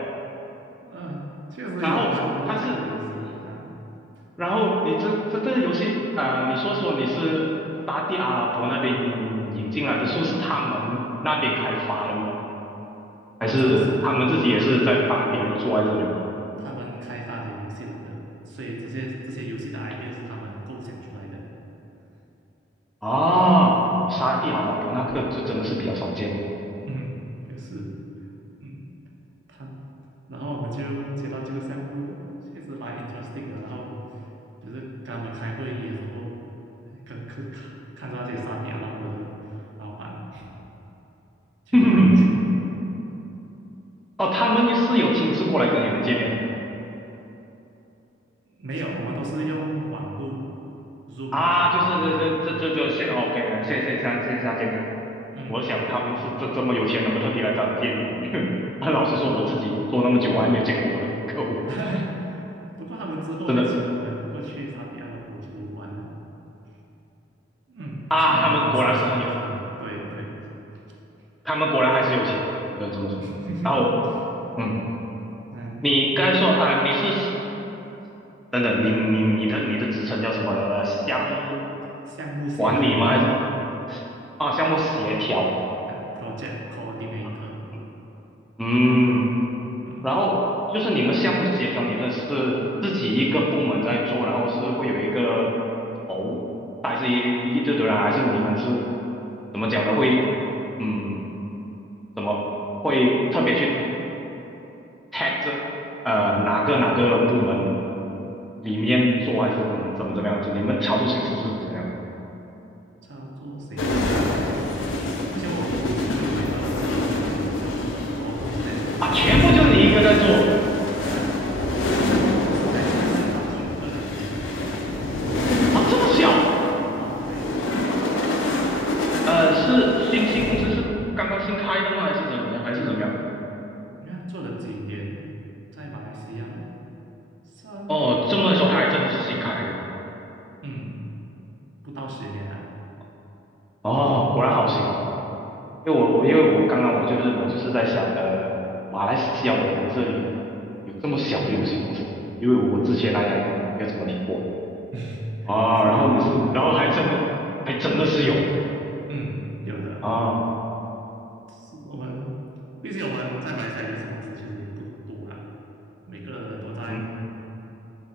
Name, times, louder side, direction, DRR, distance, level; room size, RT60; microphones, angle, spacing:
voice 1, 0.8-1.2 1.5-3.7 13.4-14.0 16.6-18.2 18.5-21.4 26.8-27.1 27.5-28.0 28.6-28.9 29.5-29.7 30.3-32.2 32.5-34.2 34.6-36.5 36.9-40.5 41.7-42.8 48.5-50.5 51.1-52.4 55.3-56.1 61.4-62.5 62.8-66.1 67.7-70.4 73.2-73.9 75.5-75.9 82.1-83.3 85.9-87.6 89.8-90.1 113.0-114.7 115.3-117.8 118.2-119.8 121.0-121.3 122.1-124.4 125.0-125.6 126.9-127.5 134.0-136.7 137.5-138.0 140.6-141.1 141.8-142.6 146.1-146.4 154.9-156.3 159.1-160.1 161.5-162.4 162.8-165.4 166.1-167.0, right 1 dB, 70° right, -1 dB, 0.6 m, -33 dB
voice 2, 4.4-7.5 7.9-12.3 13.4-16.1 23.0-26.3 41.7-42.1 44.2-46.3 51.3-54.8 55.5-58.5 58.8-61.6 63.5-63.7 68.1-69.3 71.4-73.2 73.6-73.9 74.6-74.8 75.8-77.3 78.5-81.6 82.6-83.3 83.9-84.0 84.4-85.5 88.6-89.2 90.0-90.4 90.7-95.5 96.1-96.4 96.8-98.8 99.5-100.3 100.8-101.2 102.2-102.4 102.8-103.7 105.1-105.6 106.0-107.7 108.6-111.9 119.0-120.5 125.7-126.5 129.3-130.9 131.2-133.1 137.9-139.7 143.8-144.9 145.8-148.5 148.9-150.2 151.0-154.4 155.5-157.2 157.7-158.5 160.0-160.4 166.9-167.0, equal, ahead, -5 dB, 0.4 m, -22 dB
sound 1, 113.8-130.7, left 1 dB, 80° left, 0.4 m, -24 dB
6.6 x 2.8 x 2.8 m, 3.0 s
head